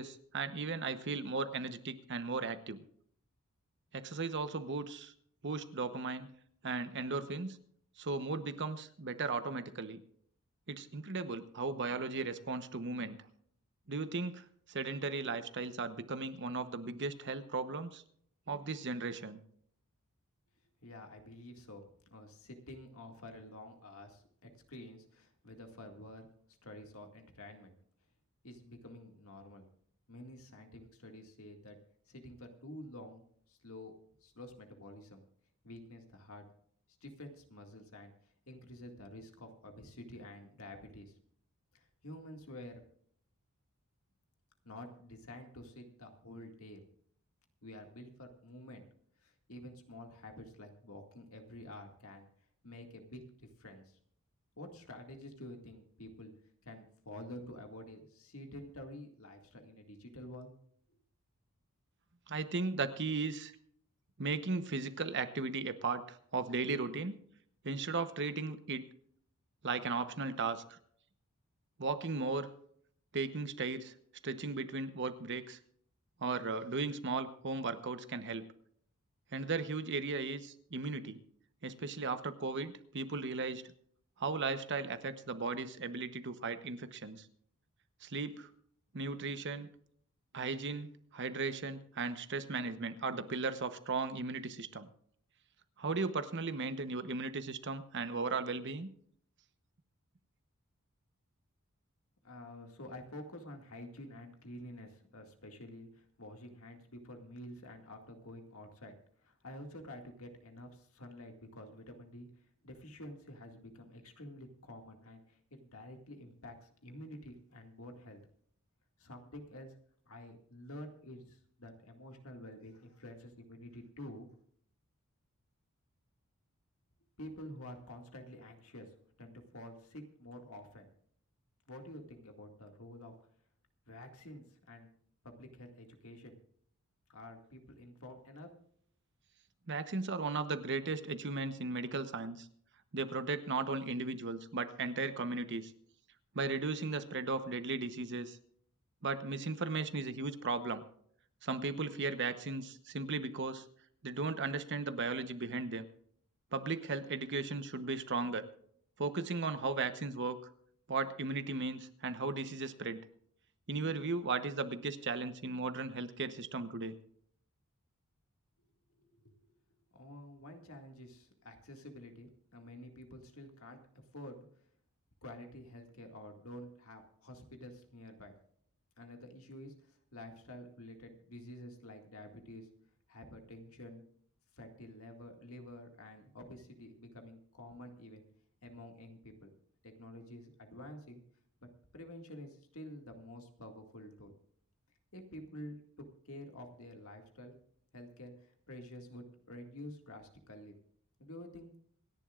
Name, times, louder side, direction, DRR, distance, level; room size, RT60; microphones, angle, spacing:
voice 1, 0.0-2.8 3.9-5.1 5.4-6.3 6.6-7.6 8.0-10.0 10.7-13.2 13.9-18.0 18.5-19.4 62.3-63.5 64.2-67.1 67.6-68.9 69.6-70.8 71.8-72.5 73.1-73.9 74.2-75.6 76.2-78.4 79.3-81.2 81.6-83.7 84.2-87.3 88.0-88.5 88.9-89.7 90.3-94.9 95.8-98.9 139.7-142.5 142.9-145.7 146.3-148.4 149.0-150.8 151.4-153.6 154.0-155.8 156.5-158.5 159.0-160.4 160.9-163.0 163.7-166.9, right 3 dB, 55° right, 10 dB, 1.0 m, -36 dB
voice 2, 20.8-21.8 22.1-26.3 26.6-27.7 28.4-29.7 30.1-31.8 32.1-33.9 34.2-35.2 35.6-36.5 37.0-38.1 38.5-41.1 41.7-42.8 44.6-46.8 47.6-48.8 49.2-52.3 52.6-54.0 54.6-56.3 56.6-60.5 102.2-108.9 109.2-112.3 112.6-118.2 119.0-119.7 120.1-124.3 127.2-130.9 131.7-133.1 133.9-134.9 135.2-136.4 137.1-138.5 169.0-169.5 169.9-174.5 175.2-178.3 179.0-182.7 183.1-184.0 184.5-188.2 188.6-189.5 189.8-191.2 191.6-191.7 191.9-194.3 195.1-195.8 196.3-197.5 197.9-200.7 201.2-201.7, left 1 dB, 70° left, 4 dB, 2.2 m, -50 dB
27.0 x 10.5 x 2.5 m, 0.62 s
head